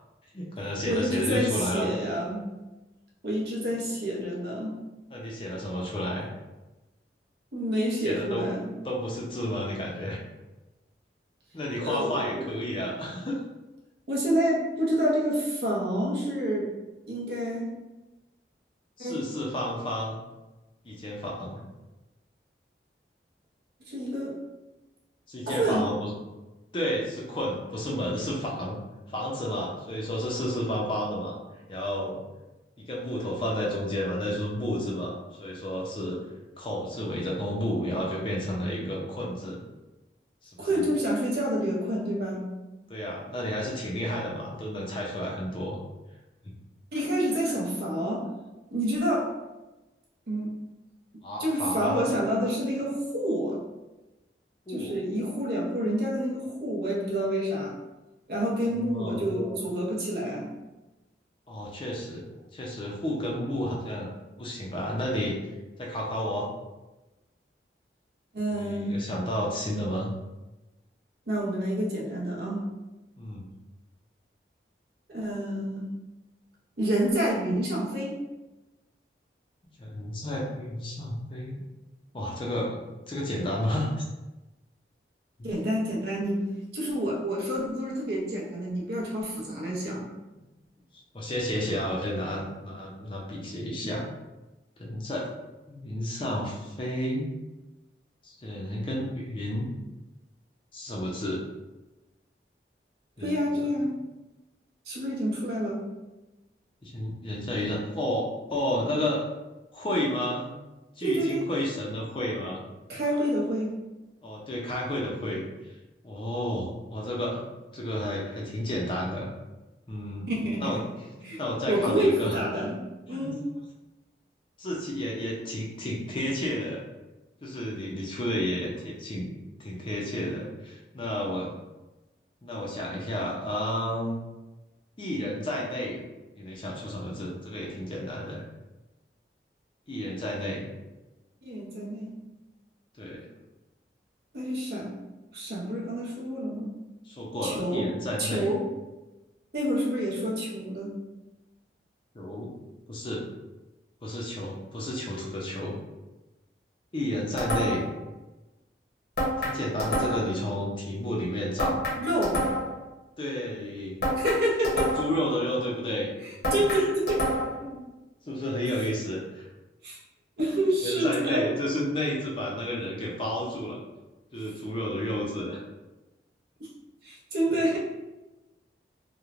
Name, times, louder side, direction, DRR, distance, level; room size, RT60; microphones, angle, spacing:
voice 1, 0.3-1.9 5.1-6.3 8.0-8.4 8.8-10.2 11.5-13.4 19.0-20.2 20.8-21.6 25.3-26.1 26.7-28.8 29.1-31.3 31.7-32.2 32.8-36.2 36.6-39.6 40.4-40.8 42.9-45.8 46.4-46.5 47.4-47.6 51.2-52.1 54.7-55.0 58.8-59.2 61.5-62.2 62.5-64.1 64.4-65.3 65.8-66.5 68.5-70.1 73.2-73.5 79.8-81.6 82.1-82.8 83.1-83.9 85.4-85.5 91.1-94.1 94.8-95.3 95.7-97.3 98.2-99.7 100.7-101.4 103.2-103.4 106.8-109.2 109.7-110.5 111.0-112.6 114.2-115.4 116.0-117.4 117.7-119.3 119.9-120.3 120.6-120.8 121.2-122.4 123.1-123.4 124.6-126.8 127.4-129.3 129.6-131.5 132.4-134.2 135.0-136.0 136.3-138.4 139.9-140.7 143.0-143.2 147.0-148.5 152.1-152.5 152.9-153.2 154.0-155.7 156.9-157.9 159.4-161.9 163.2-164.0 165.0-166.1 166.5-166.9 167.7-167.8 168.2-169.5 170.8-173.8 174.3-175.6 177.5-177.6, equal, 30° left, -3 dB, 0.5 m, -31 dB
voice 2, 0.8-2.5 3.2-4.7 7.5-8.7 11.8-12.5 14.1-16.7 17.1-17.7 19.0-19.2 23.9-24.3 25.4-25.9 40.6-42.5 46.9-48.3 48.7-49.3 50.3-50.6 51.4-53.6 54.7-57.7 58.3-60.5 68.3-69.0 71.3-72.6 75.1-75.9 76.8-78.1 85.4-86.5 86.7-90.1 103.2-103.9 104.9-105.8 111.0-111.4 112.9-113.7 120.3-120.7 121.2-121.4 121.7-122.8 123.1-123.4 141.4-142.1 144.3-144.9 145.3-146.7 147.4-147.9 148.2-148.6 149.5-150.9 162.0-162.4 164.2-164.9 166.5-167.2 169.8-170.0 170.4-171.5 177.0-177.8, equal, 65° right, -3 dB, 0.7 m, -28 dB
sound 1, 157.4-158.0 159.2-160.4 161.6-162.8 164.0-165.2 166.4-167.7, equal, 75° left, 0.9 m, -28 dB
3.0 x 2.1 x 2.4 m, 1.1 s
head